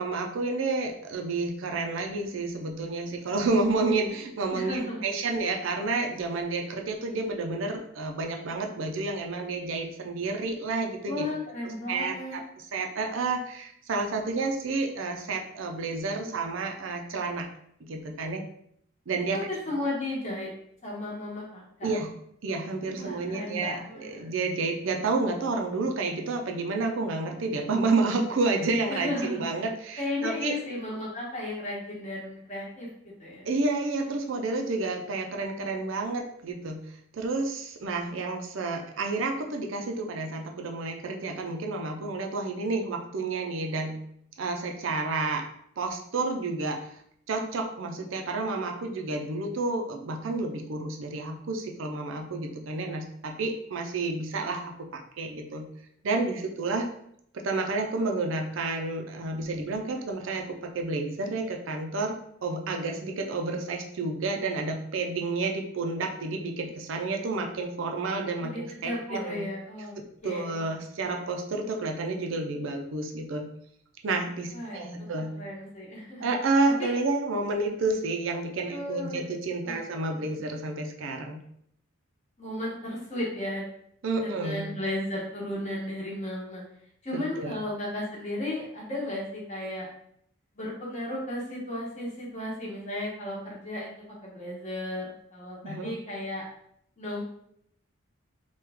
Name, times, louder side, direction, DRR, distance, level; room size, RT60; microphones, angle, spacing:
voice 1, 0.0-11.3 11.9-12.4 12.7-17.5 17.9-18.4 19.1-19.5 21.8-22.1 22.4-30.5 33.5-36.8 37.1-44.0 44.4-45.5 45.8-46.9 47.3-55.7 56.0-56.9 57.3-69.5 70.2-73.5 74.0-75.3 76.2-81.4 84.0-84.7 87.1-87.5 95.6-96.0, right 3 dB, 65° right, 3 dB, 0.5 m, -30 dB
voice 2, 4.5-5.1 11.1-12.4 19.3-20.5 20.8-21.9 22.9-24.3 28.9-29.6 30.0-32.9 33.2-33.5 68.4-69.9 70.2-70.7 74.5-74.9 75.3-76.3 76.7-76.9 78.6-79.2 79.6-79.8 80.1-80.4 82.4-83.6 84.2-86.6 87.0-89.9 90.5-93.9 94.2-96.4 97.0-97.2, left 1 dB, 35° left, -4 dB, 1.0 m, -34 dB
3.1 x 2.3 x 3.4 m, 0.70 s
head